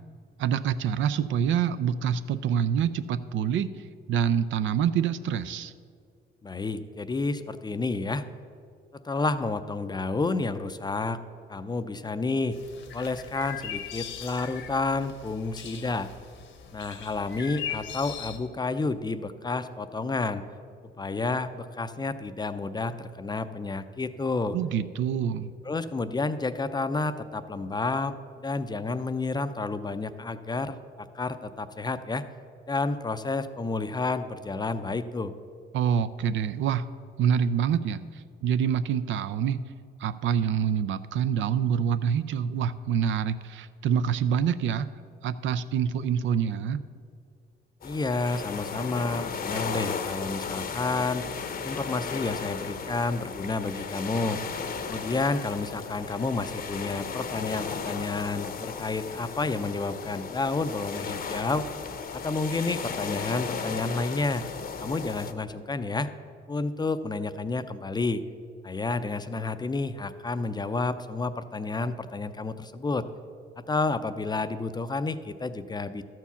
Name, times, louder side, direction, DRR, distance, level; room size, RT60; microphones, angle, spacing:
voice 1, 0.4-3.7 4.1-5.7 24.5-25.5 35.7-36.9 37.2-39.6 40.0-44.9 45.2-46.8, right 8 dB, 75° right, 13 dB, 0.5 m, -26 dB
voice 2, 6.4-8.3 8.9-11.2 11.5-12.6 12.9-16.1 16.7-20.4 21.0-24.6 25.6-28.2 28.4-32.2 32.7-35.3 47.8-51.3 51.6-54.4 54.9-61.7 62.1-64.4 64.8-66.1 66.5-68.2 68.6-73.1 73.6-76.0, left 3 dB, 20° left, 11 dB, 0.5 m, -30 dB
sound 1, 12.5-18.4, left 8 dB, 70° left, 1.1 m, -40 dB
sound 2, 47.8-65.3, left 5 dB, 50° left, 0.8 m, -35 dB
12.5 x 4.6 x 7.0 m, 2.3 s
cardioid pair, 90°, 20 cm